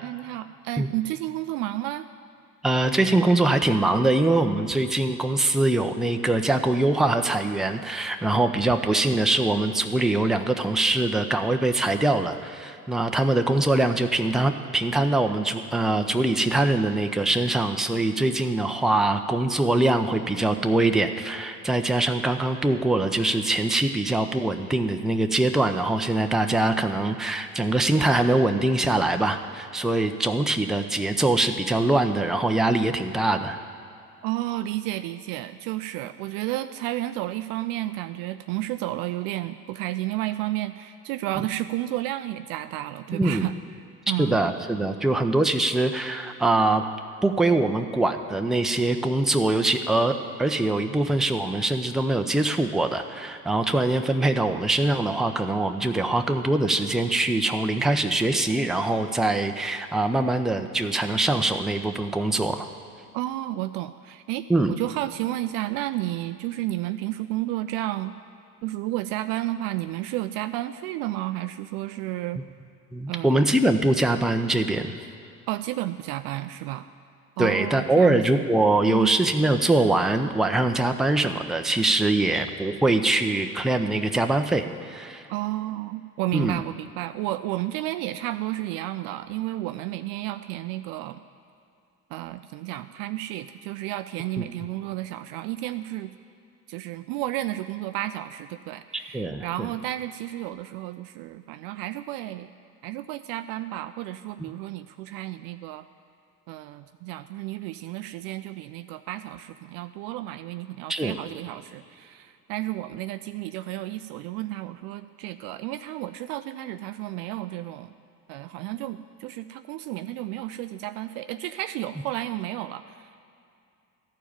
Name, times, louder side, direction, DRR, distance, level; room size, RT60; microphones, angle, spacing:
voice 1, 0.0-2.1 34.2-43.5 44.1-44.4 63.1-68.1 68.6-72.4 73.1-73.5 75.5-76.9 77.4-78.4 78.9-79.1 85.3-91.2 92.1-96.1 96.7-102.5 102.8-105.8 106.5-117.9 118.3-123.2, right 15 dB, 50° right, 11 dB, 0.5 m, -32 dB
voice 2, 2.6-33.6 43.1-43.4 44.2-46.9 47.2-62.7 64.5-64.7 72.9-74.9 77.4-85.2 86.3-86.6 98.9-99.7 104.4-104.5 110.9-111.2, right 2 dB, ahead, 6 dB, 0.6 m, -23 dB
14.0 x 4.6 x 8.7 m, 2.6 s
figure-of-eight pair, 60°, 46 cm